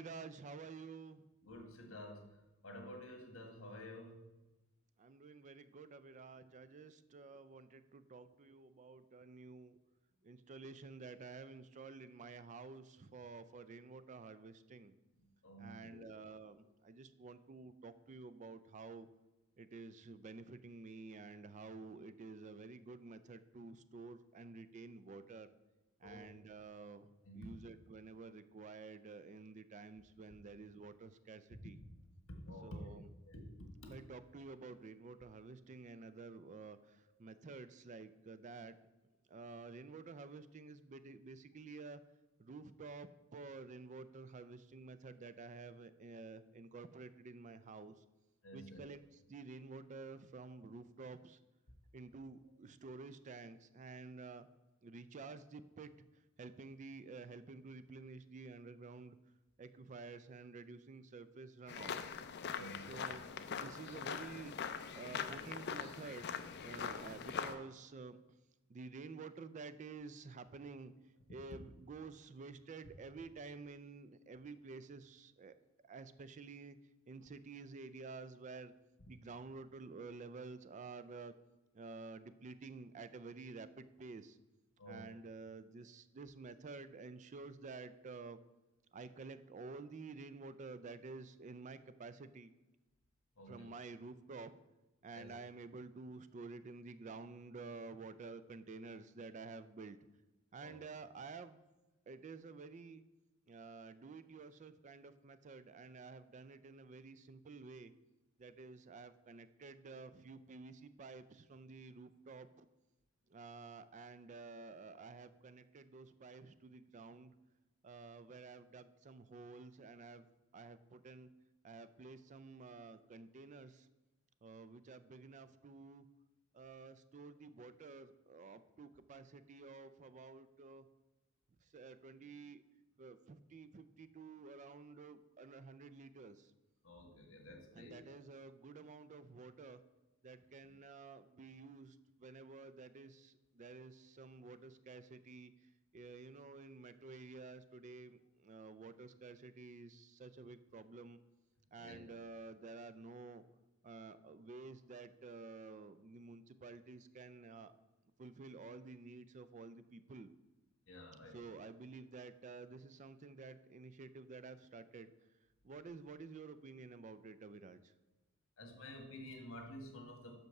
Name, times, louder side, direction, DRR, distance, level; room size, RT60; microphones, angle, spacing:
voice 1, 0.0-1.2 5.0-9.8 10.2-14.9 15.6-19.1 19.6-25.5 26.0-31.8 32.6-33.1 33.9-38.8 39.3-42.0 42.4-47.9 48.5-51.4 51.9-54.5 54.8-56.1 56.4-59.2 59.6-62.1 62.9-64.6 64.9-68.2 68.7-70.9 71.3-75.5 75.8-76.8 77.1-78.7 79.1-81.3 81.7-84.4 84.9-88.4 88.9-92.5 93.5-94.5 95.0-100.0 100.5-101.6 102.1-103.0 103.5-107.9 108.4-112.7 113.3-117.3 117.8-121.3 121.6-123.9 124.4-126.1 126.5-130.9 131.7-132.6 133.0-136.5 137.8-139.8 140.2-145.5 145.9-151.2 151.7-153.4 153.8-157.7 158.2-160.3 161.3-165.1 165.6-167.9, right 4 dB, 35° right, 14 dB, 0.4 m, -51 dB
voice 2, 1.4-2.3 2.6-4.3 15.4-16.0 16.4-16.5 26.0-26.3 27.2-27.5 31.6-31.7 32.3-33.0 33.2-33.9 48.4-48.8 50.5-50.6 62.5-63.1 68.0-68.1 84.8-85.0 93.4-93.7 95.1-95.3 100.6-100.8 136.8-138.0 151.8-152.0 160.9-161.5 168.6-170.3, left 1 dB, 75° left, 4 dB, 1.5 m, -51 dB
sound 1, 61.7-67.5, left 6 dB, 55° left, 0.5 m, -43 dB
5.9 x 5.3 x 6.4 m, 1.0 s
head